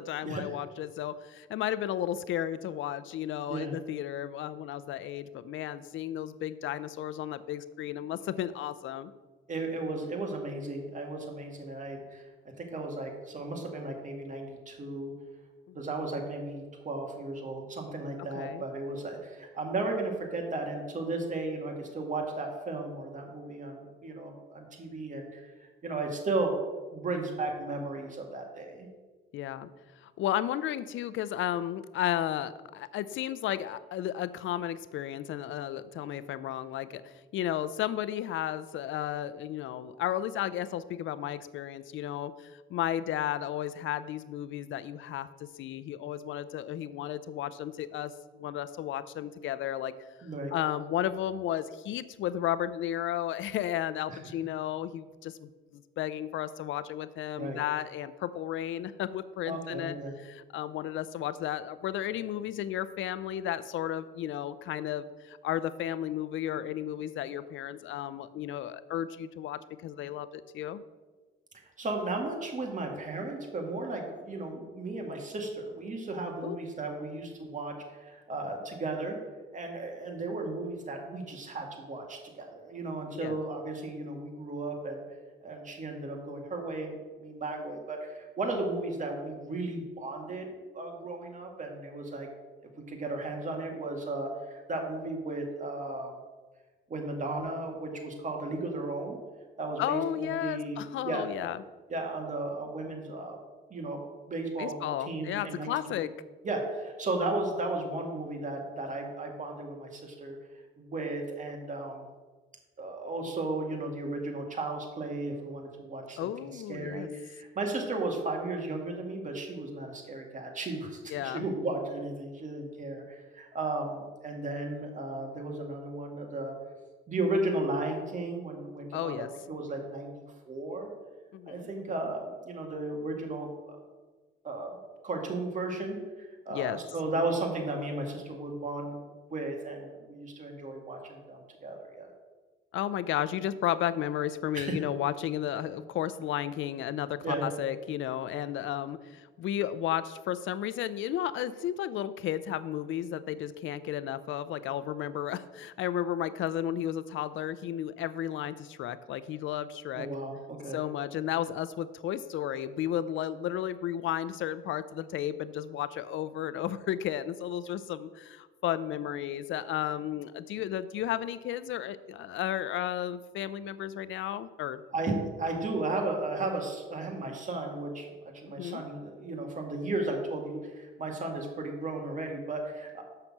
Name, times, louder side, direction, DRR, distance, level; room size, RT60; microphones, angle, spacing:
voice 1, 0.0-9.1 15.7-15.8 18.3-18.6 29.3-29.7 30.0-45.3 45.6-49.9 50.5-70.8 76.4-76.6 83.2-83.4 99.8-101.6 104.6-106.1 116.2-117.1 121.1-121.5 128.9-129.3 131.3-131.7 136.5-136.8 142.7-160.1 160.7-174.8 178.6-178.8, left 11 dB, 75° left, 15 dB, 0.5 m, -33 dB
voice 2, 9.5-12.3 12.6-15.1 15.7-25.5 25.8-26.6 26.9-28.9 50.2-50.5 54.1-54.2 57.4-57.6 59.5-60.1 71.8-79.2 79.5-85.0 85.4-90.5 90.7-92.3 92.9-96.2 96.9-99.2 99.6-101.2 101.9-103.4 103.7-104.0 104.3-106.0 106.4-110.4 110.8-112.1 112.8-126.5 127.1-130.9 131.5-133.8 134.4-134.8 135.0-139.0 139.3-142.1 144.5-144.8 147.2-147.4 159.9-160.8 174.9-178.1 178.3-183.0, right 2 dB, 40° right, 2 dB, 2.0 m, -35 dB
6.7 x 5.8 x 7.3 m, 1.3 s
cardioid pair, 90°, 20 cm